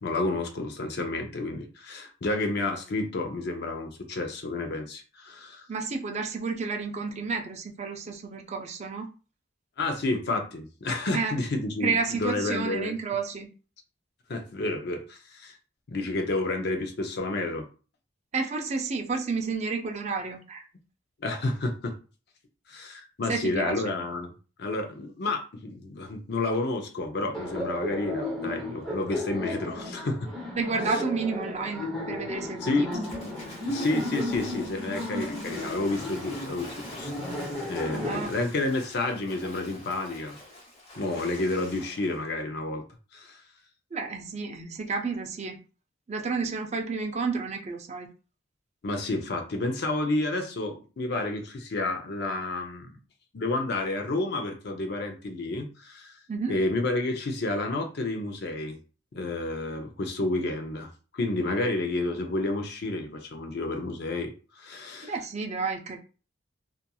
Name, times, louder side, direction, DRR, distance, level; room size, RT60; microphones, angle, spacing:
voice 1, 0.0-5.6 9.8-12.9 14.3-15.6 15.9-17.7 21.2-21.9 22.7-24.3 24.6-30.3 30.9-31.0 32.6-33.0 33.6-37.2 37.7-40.4 41.0-42.9 43.1-43.4 48.8-52.9 53.3-56.1 56.5-58.8 59.1-65.1, left 2 dB, 60° left, 5 dB, 0.5 m, -30 dB
voice 2, 5.7-9.1 11.1-11.5 11.8-13.5 18.3-20.6 23.3-23.9 30.6-33.0 37.9-38.3 43.9-45.6 46.1-48.1 56.3-56.6 65.0-66.0, right 4 dB, 35° right, 3 dB, 0.4 m, -31 dB
Laughter, 27.3-38.2, left 1 dB, ahead, 0.8 m, -34 dB
Waves surf / Splash splatter, 32.9-42.2, left 1 dB, 35° left, 1.2 m, -45 dB
2.8 x 2.5 x 2.3 m, 0.35 s
head